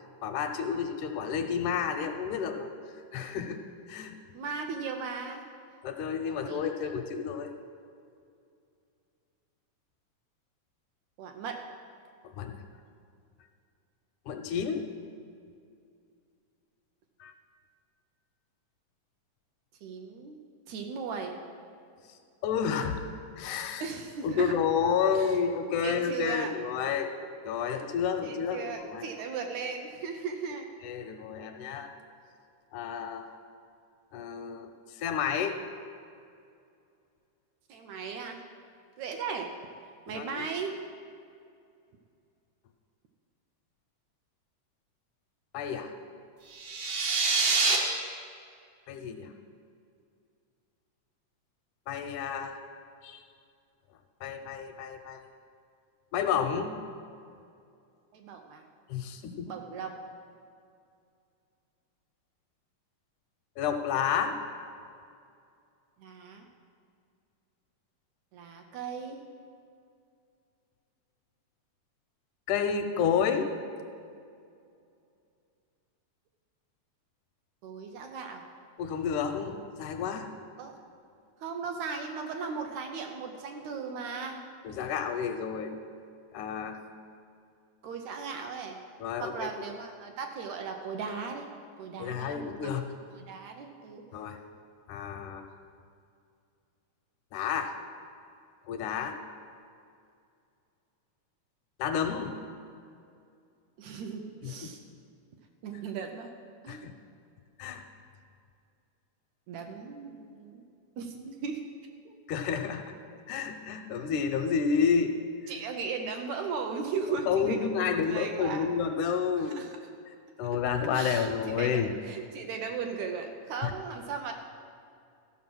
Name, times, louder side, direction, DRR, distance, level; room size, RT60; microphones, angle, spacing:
voice 1, 0.2-2.7 3.1-3.6 3.9-4.2 5.8-7.5 12.2-12.6 14.3-14.9 17.2-17.3 22.4-23.0 23.4-23.8 24.2-27.1 27.4-29.1 30.8-31.9 32.7-33.3 34.1-35.6 40.1-40.5 45.5-45.9 48.9-49.3 51.9-52.6 53.0-53.2 54.2-55.2 56.1-56.8 58.9-59.5 63.6-64.4 72.5-73.5 78.8-80.3 84.6-85.7 86.3-86.8 89.0-89.5 92.0-92.8 94.1-94.4 94.9-95.5 97.3-97.8 98.7-99.2 101.8-102.4 104.4-104.7 106.7-106.9 107.6-107.8 112.3-112.8 113.3-115.1 117.3-119.6 120.4-121.9 123.6-123.7, left 7 dB, 80° left, 7 dB, 1.9 m, -30 dB
voice 2, 4.3-5.4 6.3-6.9 11.2-11.6 19.8-20.4 20.7-21.3 23.8-24.5 25.1-25.3 25.8-26.5 28.2-30.7 37.7-38.4 39.0-39.5 40.1-40.7 58.1-58.6 59.5-60.0 66.0-66.5 68.3-69.2 77.6-78.4 80.6-80.7 81.4-84.4 87.8-88.8 89.2-91.5 91.8-94.0 98.8-99.0 103.8-104.8 105.6-106.3 106.6-106.9 109.5-110.6 111.0-111.6 112.1-112.2 115.5-118.7 119.6-119.7 120.9-124.3, right 5 dB, 75° right, 4 dB, 1.8 m, -37 dB
sound 1, 46.5-47.8, right 4 dB, 60° right, 1.8 m, -26 dB
13.5 x 5.9 x 6.0 m, 2.4 s
omnidirectional pair, 3.6 m